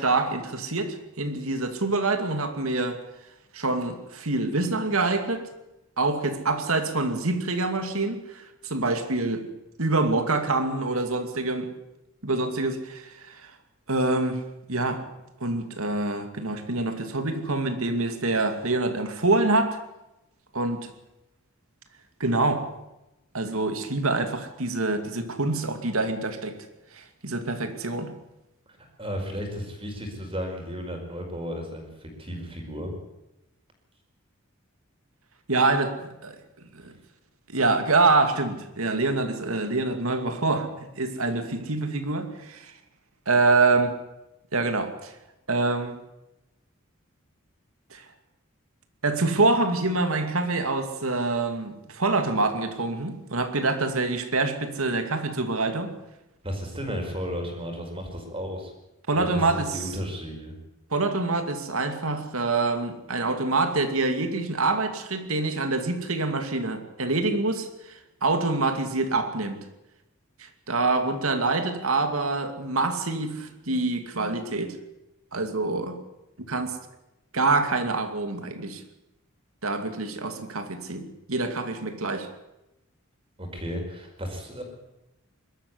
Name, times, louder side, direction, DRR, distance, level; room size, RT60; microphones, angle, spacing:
voice 1, 0.0-3.0 3.5-5.5 6.0-9.5 9.8-11.7 12.2-13.5 13.9-14.4 14.7-15.0 15.4-19.8 20.5-20.9 22.2-22.7 23.3-26.7 26.9-28.1 35.5-36.4 36.7-36.9 37.5-42.7 43.3-44.0 44.5-45.1 45.5-46.0 47.9-48.0 49.0-55.9 59.1-60.0 60.9-69.6 70.4-74.8 75.3-76.0 76.4-76.8 77.3-78.8 79.6-82.3, right 3 dB, 85° right, 7 dB, 2.5 m, -26 dB
voice 2, 28.7-32.9 56.4-58.7 59.1-60.6 83.4-84.6, equal, 25° right, 3 dB, 5.1 m, -34 dB
22.0 x 13.0 x 9.7 m, 0.93 s
head